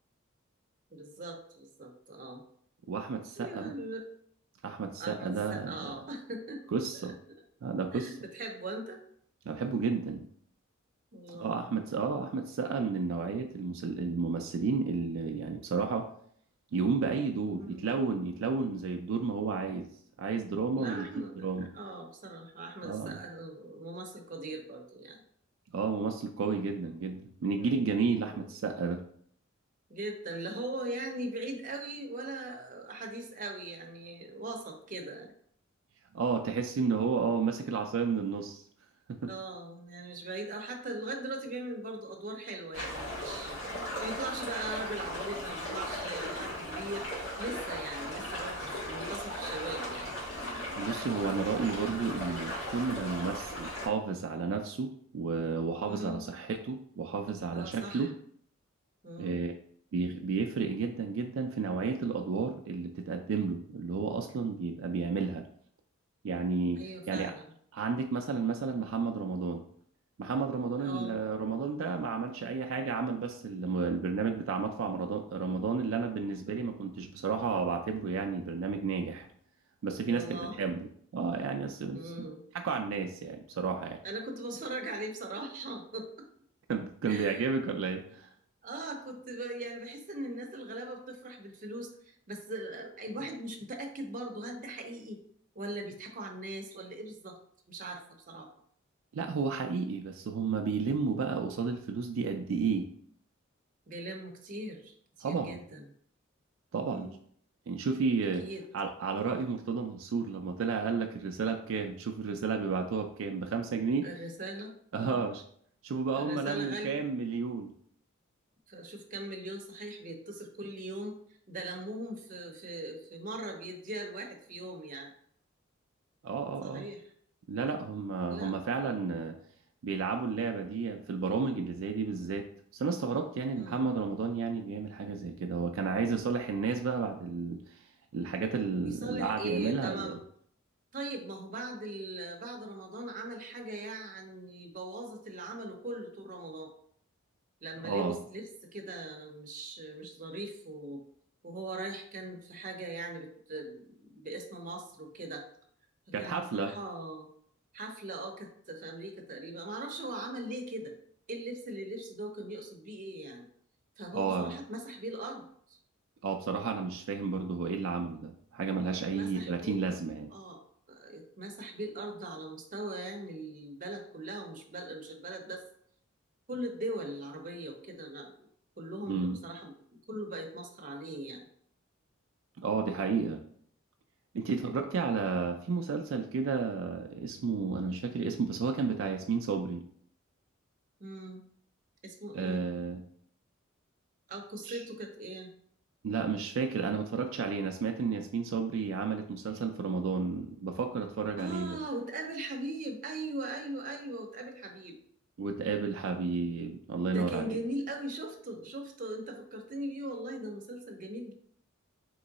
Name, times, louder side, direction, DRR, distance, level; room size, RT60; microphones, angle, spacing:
voice 1, 0.9-2.4 3.4-4.0 5.0-6.6 7.0-7.1 7.9-9.0 11.1-11.7 17.4-17.8 20.7-21.3 21.7-25.2 27.5-27.9 28.2-28.5 29.9-35.3 39.3-47.1 47.4-50.1 55.8-56.2 57.5-58.1 59.0-59.4 66.8-67.5 70.8-71.2 76.5-76.6 80.0-80.6 81.9-82.4 84.0-86.1 87.0-87.5 88.6-91.9 92.3-95.2 95.5-97.4 97.7-98.5 103.9-105.8 106.7-107.1 108.4-108.6 114.0-115.3 116.1-117.0 118.7-121.2 121.5-125.1 126.6-127.0 128.3-128.5 133.6-133.9 138.8-140.2 140.9-146.7 147.6-151.0 151.4-155.4 156.2-157.3 157.7-160.9 161.3-163.5 164.0-165.4 165.7-165.8 169.1-169.8 170.3-170.6 170.9-175.6 176.5-178.3 178.8-179.7 180.1-181.4 184.4-184.8 191.0-191.4 192.0-192.7 194.3-195.5 201.4-205.0 207.0-211.3, right 2 dB, 40° right, 2 dB, 0.7 m, -40 dB
voice 2, 2.9-3.7 4.6-5.9 6.7-7.2 7.6-8.2 9.5-10.3 11.3-16.1 16.7-19.9 20.2-21.1 21.4-21.7 22.8-23.2 25.7-29.0 36.1-38.6 39.1-39.3 50.8-58.1 59.2-59.5 59.9-65.5 66.2-66.8 67.1-67.3 67.7-69.6 70.2-79.3 79.8-80.9 81.1-82.3 82.5-84.0 86.7-88.3 99.1-102.9 105.2-105.6 106.7-107.1 107.7-108.5 108.7-114.1 114.9-115.4 115.8-117.7 126.2-126.8 127.5-129.4 129.8-137.6 138.1-140.2 147.8-148.2 156.1-156.7 164.1-164.5 166.2-170.3 179.1-179.4 182.6-183.4 184.3-189.8 192.3-193.0 194.7-194.8 196.0-201.8 205.4-207.6, right 5 dB, 75° right, 4 dB, 0.4 m, -32 dB
sound 1, 42.7-53.9, equal, 70° left, 1.5 m, -37 dB
3.6 x 3.1 x 4.0 m, 0.62 s
head